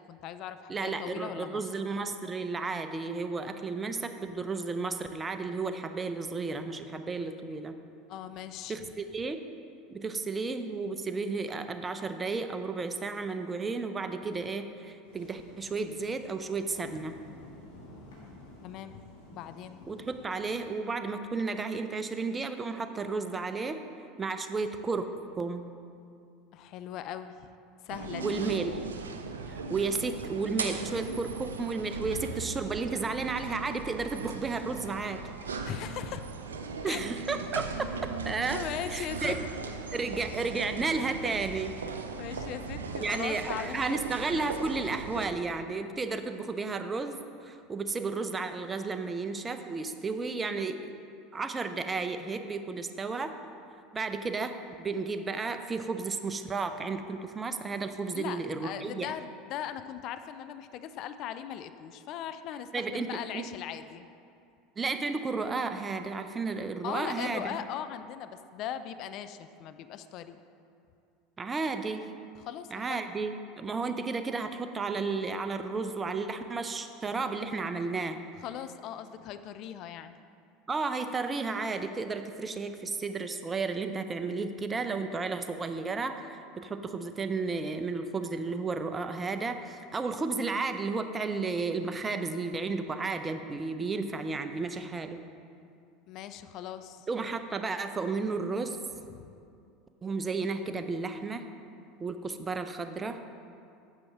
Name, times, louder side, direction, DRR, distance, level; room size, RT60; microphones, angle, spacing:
voice 1, 0.0-1.6 8.1-8.9 18.6-19.0 19.3-19.8 26.5-27.4 27.8-28.4 35.5-36.2 36.8-37.0 38.3-39.4 42.2-44.1 58.1-64.1 66.8-70.4 72.4-73.0 78.4-80.2 96.1-97.1 99.1-99.3, left 10 dB, 45° left, 11 dB, 0.4 m, -39 dB
voice 2, 0.7-7.7 8.7-9.4 9.9-17.1 19.9-23.8 24.2-25.1 25.4-25.6 28.2-28.8 29.5-35.2 36.8-37.9 38.2-38.6 38.9-39.4 39.9-41.7 43.0-50.9 51.3-53.3 53.9-59.1 62.7-63.1 63.3-63.5 64.8-67.6 71.4-72.0 72.7-78.2 80.7-95.2 97.1-98.8 100.0-101.4 102.0-103.2, right 4 dB, 20° right, 8 dB, 0.5 m, -33 dB
sound 1, 15.0-20.7, left 2 dB, 65° left, 1.7 m, -52 dB
sound 2, 27.9-45.2, right 4 dB, 75° right, 0.5 m, -38 dB
9.0 x 7.4 x 3.6 m, 2.4 s
figure-of-eight pair, 75°, 0 cm